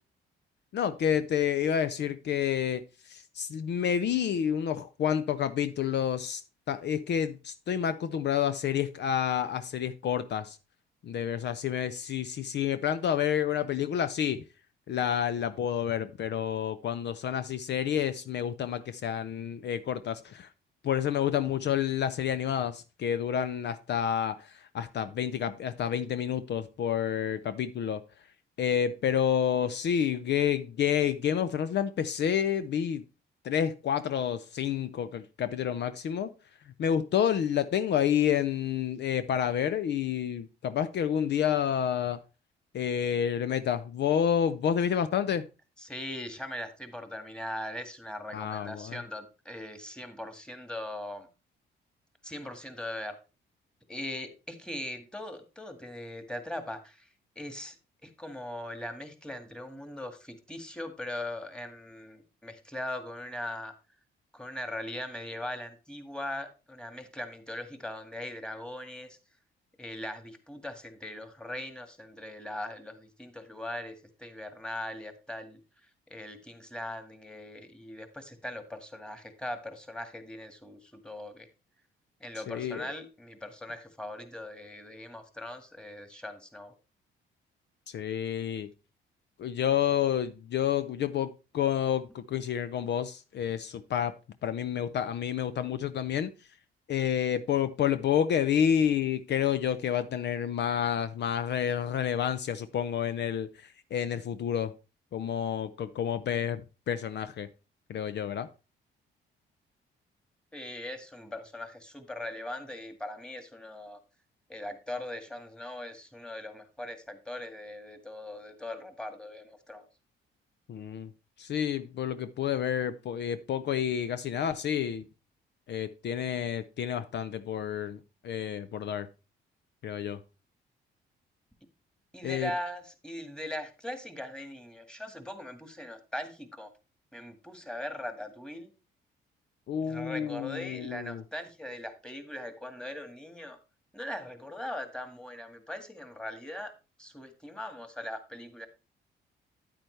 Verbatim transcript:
No, que te iba a decir que s- me vi unos cuantos capítulos. ta- Es que estoy más acostumbrado a series, a, a series cortas. De ver, o sea, si me, si, si, si me planto a ver una película, sí, la, la puedo ver. Pero cuando son así series, me gusta más que sean eh, cortas. Por eso me gustan mucho las series animadas, que duran hasta, hasta veinte cap- hasta veinte minutos por capítulo. Eh, pero sí, Ga- Ga- Game of Thrones la empecé, vi tres cuatro cinco capítulos máximo. Me gustó, la tengo ahí en, eh, para ver y capaz que algún día eh, le meta. ¿Vos, vos te viste bastante? Sí, ya me la estoy por terminar. Es una Ah, recomendación bueno. to- eh, cien por ciento, cien por ciento de ver. Eh, es que todo, todo te, te atrapa. Es, es como la mezcla entre un mundo ficticio, pero en, mezclado con una, con una realidad medieval antigua, una mezcla mitológica donde hay dragones, eh, las disputas entre los reinos, entre la- los distintos lugares, está Invernalia, está el, el King's Landing, eh, y después están los personajes, cada personaje tiene su, su toque. En lo Sí, personal, mi personaje favorito de, de Game of Thrones es Jon Snow. sí. Yo, yo, yo puedo co- co- coincidir con vos. Eh, su- pa- para mí me gusta, a mí me gusta mucho también. Eh, por, por lo poco que vi, creo yo que va a tener más, más re- relevancia, supongo, en el, en el futuro como, co- como pe- personaje, creo yo, ¿verdad? Sí, es un personaje súper relevante y para mí es uno, el actor de Jon Snow es uno de los mejores actores de, de todo, de todo el reparto de Game of Thrones. Mm, sí, por lo que pude ver, po- eh, poco y casi nada, sí. Eh, tiene, tiene bastante por, eh, por dar, creo yo. Y de Eh, las, y de las clásicas de niño, yo hace poco me puse nostálgico, me puse a ver Ratatouille. Recordé la Uh, nostalgia de las películas de cuando era un niño. No las recordaba tan buenas. Me parece que en realidad subestimamos a las películas.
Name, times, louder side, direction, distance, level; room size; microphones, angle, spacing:
voice 1, 0.7-6.4 6.7-10.6 11.0-14.4 14.9-20.5 20.8-28.0 28.6-33.0 33.4-36.3 36.8-42.2 42.7-45.5 48.3-49.0 82.5-82.9 87.9-88.7 89.4-94.1 94.4-96.3 96.9-104.7 105.1-107.5 107.9-108.5 120.7-121.1 121.4-125.0 125.7-129.1 129.8-130.2 132.2-132.5 139.7-141.2, left 9 dB, 60° left, 0.6 m, -29 dB
voice 2, 45.8-51.3 52.2-53.1 53.9-57.1 57.3-57.8 58.0-63.7 64.3-69.2 69.8-75.6 76.1-81.5 82.2-86.7 110.5-114.0 114.5-119.9 132.1-136.7 137.1-138.7 139.8-143.6 143.9-146.7 147.0-148.7, left 1 dB, 5° left, 1.8 m, -40 dB
9.2 x 8.8 x 3.3 m
cardioid pair, 90°, 20 cm